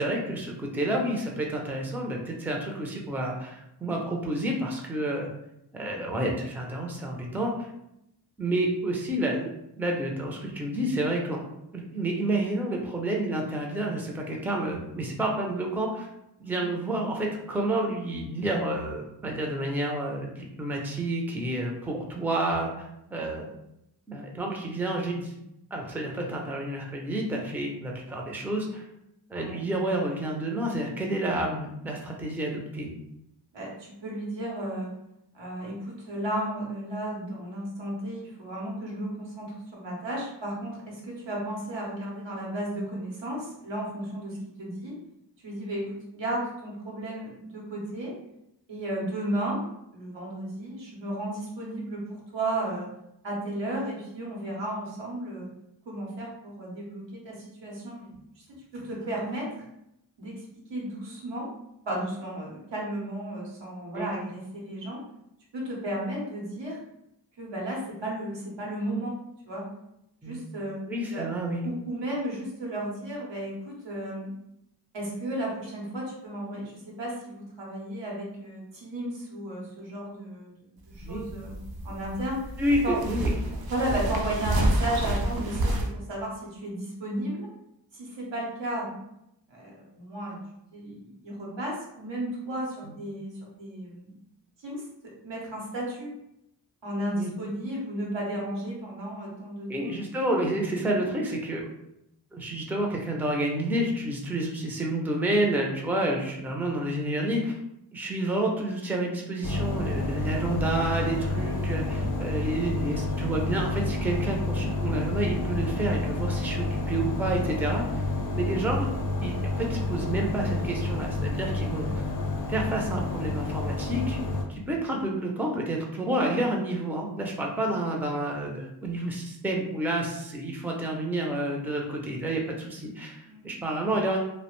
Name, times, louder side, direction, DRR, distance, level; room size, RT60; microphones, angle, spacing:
voice 1, 0.0-5.3 5.7-7.7 8.4-9.5 9.8-11.4 11.7-16.1 16.4-23.5 24.1-25.3 25.7-28.9 29.3-32.9 63.9-64.1 70.2-70.5 70.9-71.6 81.0-81.2 82.6-83.4 97.1-97.3 99.7-101.7 102.3-107.6 107.9-118.0 118.3-118.9 119.2-122.0 122.5-124.2 124.5-134.2, right 1 dB, 5° right, 0 dB, 0.4 m, -29 dB
voice 2, 33.5-34.9 35.3-45.0 45.4-48.2 48.7-49.6 49.9-52.1 52.3-52.9 53.2-55.5 55.9-58.1 58.4-59.6 60.2-60.4 60.7-61.5 61.9-65.0 65.5-66.8 67.4-69.2 69.5-69.7 70.2-70.8 71.1-71.3 71.6-74.3 74.9-80.5 80.9-81.6 81.8-82.4 82.8-83.0 83.7-87.5 87.9-88.9 89.5-90.4 90.7-93.3 93.6-94.1 94.6-96.1 96.8-99.9 111.8-112.1 121.8-122.1 133.2-133.5, right 1 dB, 85° right, -3 dB, 0.9 m, -34 dB
sound 1, 80.8-85.9, right 1 dB, 55° right, 0.5 m, -29 dB
sound 2, 109.4-124.5, left 2 dB, 45° left, 0.5 m, -29 dB
2.4 x 2.1 x 3.0 m, 0.82 s
wide cardioid pair, 70°, 43 cm